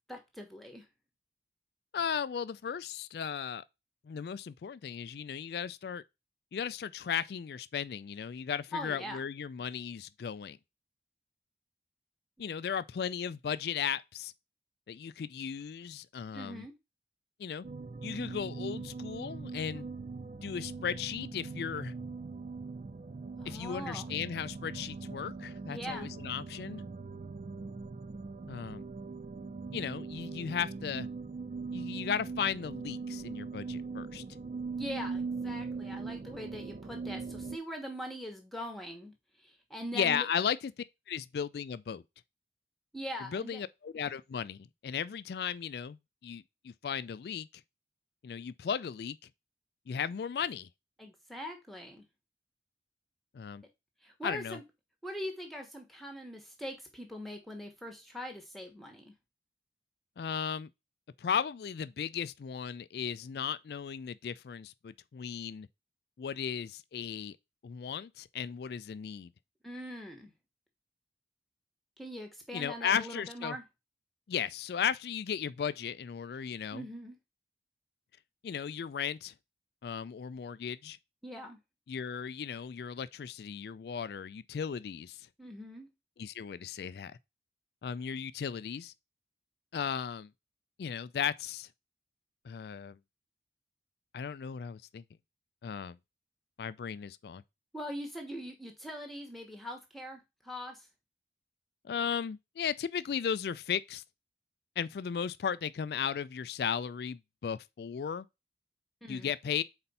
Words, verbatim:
effectively? Uh, well, the first, uh, the most important thing is, you know, you got to start, you got to start tracking your spending. You know, you got to Oh, figure out yeah. where your money's going. You know, there are plenty of budget apps that you could use. Um, Mhm. you know, you could go old school and do a spreadsheet if you're if you Oh, understand how spreadsheets work. That's yeah. always an option. Um, you know, you, you have to you, you got to find the leaks in your budget first. Yeah, exactly. I like the way that you put that. So see where the money is going, and then Yeah, I like to think of it as building a boat. You're yeah, and building a then boat out of money, and every time, you know, you you find a leak, you know, you plug a leak, you have more money. exactly. Um, I What don't are know. some what do you think are some common mistakes people make when they first try to save money? Um, Probably the biggest one is not knowing the difference between what is a want and what is a need. Mm. Can you You expand know, on that a little after bit so more? yes, so after you get your budget in order, you know, Mhm. you know, your rent um or mortgage, Yeah. your, you know, your electricity, your water, utilities, Mhm. easier way to say that. Um your utilities. Um, you know, that's uh I don't know what I was thinking. Um my brain is gone. Well, you said your u utilities, maybe healthcare costs? Um yeah, typically those are fixed and for the most part they come out of your salary before you Mhm. get paid.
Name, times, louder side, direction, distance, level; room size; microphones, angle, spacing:
voice 1, 0.1-0.8 8.7-9.2 16.3-16.7 19.7-19.8 23.4-24.1 25.7-26.1 34.7-39.1 39.4-40.3 42.9-43.6 51.0-52.0 54.0-54.6 55.0-59.1 69.6-70.3 72.0-73.6 76.7-77.2 81.2-81.6 85.4-85.9 97.7-100.8 109.0-109.3, equal, ahead, 1.1 m, -42 dB
voice 2, 1.9-3.6 4.0-6.0 6.5-10.6 12.4-14.3 14.9-16.7 17.4-17.7 18.0-19.8 20.4-21.9 23.4-26.8 28.5-28.8 29.7-31.1 31.7-34.2 39.9-40.7 41.1-42.0 43.2-46.0 46.2-47.5 48.2-49.2 49.9-50.7 53.3-53.6 54.2-54.6 60.2-60.7 61.2-65.7 66.2-67.4 67.6-69.3 72.5-73.6 74.3-76.9 78.4-79.3 79.8-81.0 81.9-85.3 86.2-87.2 87.8-88.9 89.7-90.3 90.8-91.7 92.4-93.0 94.1-95.0 95.6-96.0 96.6-97.4 101.8-104.0 104.8-108.3 109.1-109.6, left 7 dB, 65° left, 0.3 m, -36 dB
sound 1, 17.6-37.6, right 4 dB, 40° right, 0.3 m, -41 dB
4.4 x 4.1 x 5.4 m
head